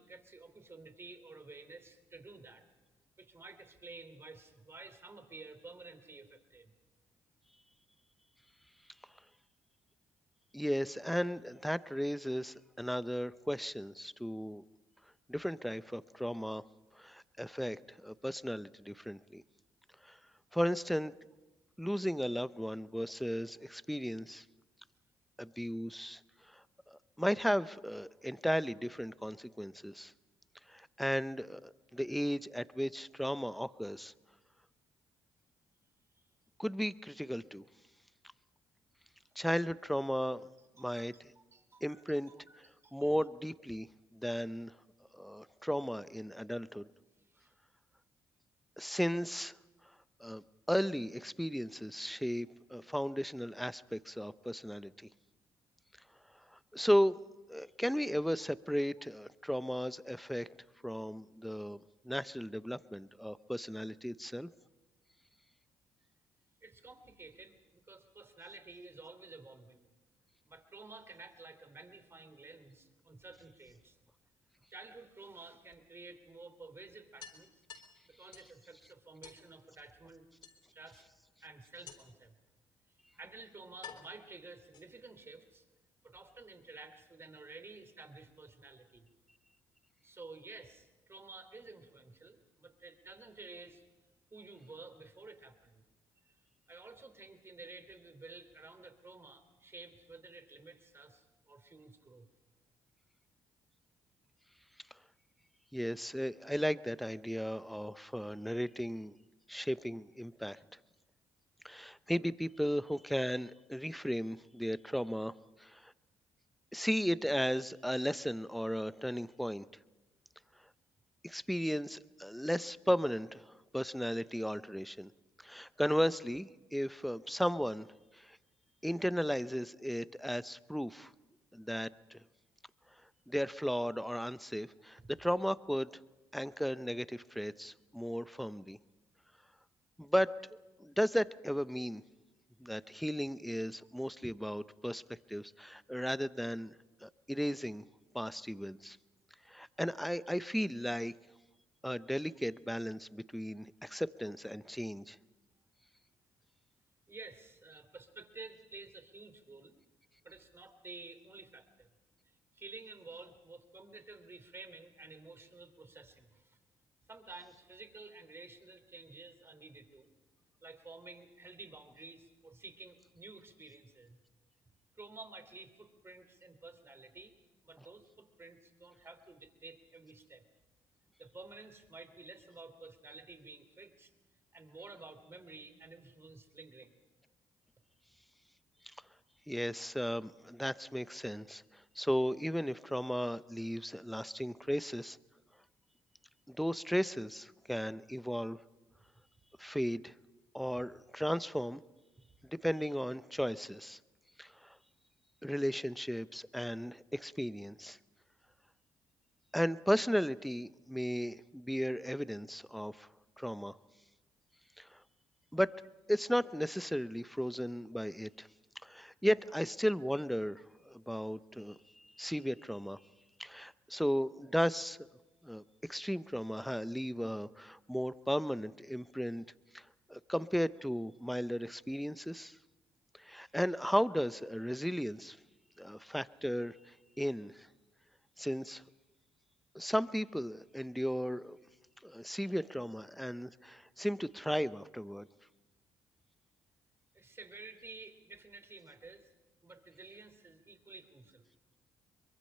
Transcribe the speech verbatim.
gets the opportunity or awareness to do that, which might explain why, why some appear permanently affected. Yes, and that raises another questions to different type of trauma affect a personality differently. For instance, losing a loved one versus experience abuse might have uh, entirely different consequences, and uh, the age at which trauma occurs could be critical too. Childhood trauma might imprint more deeply than uh, trauma in adulthood, since uh, early experiences shape uh, foundational aspects of personality. So, uh, can we ever separate uh, trauma's effect from the natural development of personality itself? It's complicated because personality is always evolving, but trauma can act like a magnifying lens on certain traits. Childhood trauma can create more pervasive patterns because it affects the formation of attachment, trust, and self concept. Adult trauma might trigger significant shifts, but often interacts with an already established personality. So, yes, trauma is influential, but it doesn't erase who you were before it happened. I also think the narrative we build around the trauma shapes whether it limits us or fuels growth. Yes, uh, I like that idea of uh, narrating shaping impact. Maybe people who can reframe their trauma see it as a lesson or a turning point, experience less permanent personality alteration. Conversely, if uh, someone internalizes it as proof that they are flawed or unsafe, the trauma could anchor negative traits more firmly. But does that ever mean that healing is mostly about perspectives rather than uh, erasing past events? And I, I feel like a delicate balance between acceptance and change. Yes, uh, perspective plays a huge role, but it's not the only factor. Healing involves both cognitive reframing and emotional processing. Sometimes physical and relational changes are needed too, like forming healthy boundaries or seeking new experiences. Trauma might leave footprints in personality, but those footprints don't have to dictate every step. The permanence might be less about personality being fixed and more about memory and influence lingering. Yes, um, that makes sense. So even if trauma leaves lasting traces, those traces can evolve, fade, or transform depending on choices, relationships, and experience. And personality may bear evidence of trauma, but it's not necessarily frozen by it. Yet I still wonder about uh, severe trauma. So, does uh, extreme trauma ha- leave a more permanent imprint uh, compared to milder experiences? And how does uh, resilience uh, factor in, since some people endure uh, severe trauma and seem to thrive afterward? Severity definitely matters, but resilience is equally crucial.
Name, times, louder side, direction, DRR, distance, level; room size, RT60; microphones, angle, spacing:
voice 1, 0.0-2.6 3.2-6.7 36.1-36.3 40.8-41.2 41.5-43.1 47.2-47.5 66.6-69.9 70.4-74.0 74.7-77.6 78.1-80.3 80.7-81.0 81.4-82.3 83.2-85.6 86.0-89.1 90.0-93.8 94.3-95.8 96.2-96.4 96.7-102.3 110.6-110.7 135.0-135.1 157.1-159.8 160.2-161.9 162.3-166.6 167.1-170.1 170.6-174.2 174.9-177.3 177.6-180.4 181.2-184.1 184.5-187.0 202.2-202.3 247.1-249.3 249.6-251.5, right 3 dB, 30° right, 8 dB, 3.1 m, -52 dB
voice 2, 10.5-14.6 15.3-16.6 17.0-19.4 20.0-20.2 20.5-21.1 21.8-24.4 25.4-26.2 26.5-30.1 30.7-34.1 36.6-37.6 39.4-40.5 40.8-41.1 41.8-42.3 42.9-43.9 44.1-44.7 45.1-46.9 48.8-49.6 50.2-54.9 56.7-57.2 57.5-60.5 60.8-64.5 105.7-109.1 109.5-110.6 111.6-115.3 115.6-115.9 116.7-119.6 121.2-125.1 125.4-127.9 128.2-128.4 128.8-131.1 131.5-132.2 133.3-135.9 136.3-138.8 140.0-140.3 140.8-142.0 142.6-145.0 145.3-146.7 147.0-147.8 148.1-149.0 149.5-151.1 151.8-155.2 189.5-191.6 192.0-195.2 196.5-198.6 199.6-200.1 200.5-201.8 202.5-204.0 204.4-204.8 205.4-208.0 209.5-213.1 213.4-213.8 214.8-215.0 215.5-215.7 216.1-218.5 218.8-221.8 222.2-223.0 223.4-225.1 225.4-225.6 225.9-229.4 229.7-229.8 230.1-232.6 233.1-235.4 235.8-236.8 237.2-237.7 238.4-238.8 239.7-241.6 242.0-245.3, equal, ahead, 16 dB, 0.7 m, -35 dB
sound 1, 73.1-74.2 75.7-75.8 76.2-76.3 76.6-76.7 77.2-78.6 79.2-79.5 80.4-81.0 81.9-82.3 83.1-83.2 83.8-85.2, left 7 dB, 65° left, 3.6 m, -53 dB
24.0 x 22.0 x 5.6 m, 1.1 s
supercardioid pair, 60°, 9 cm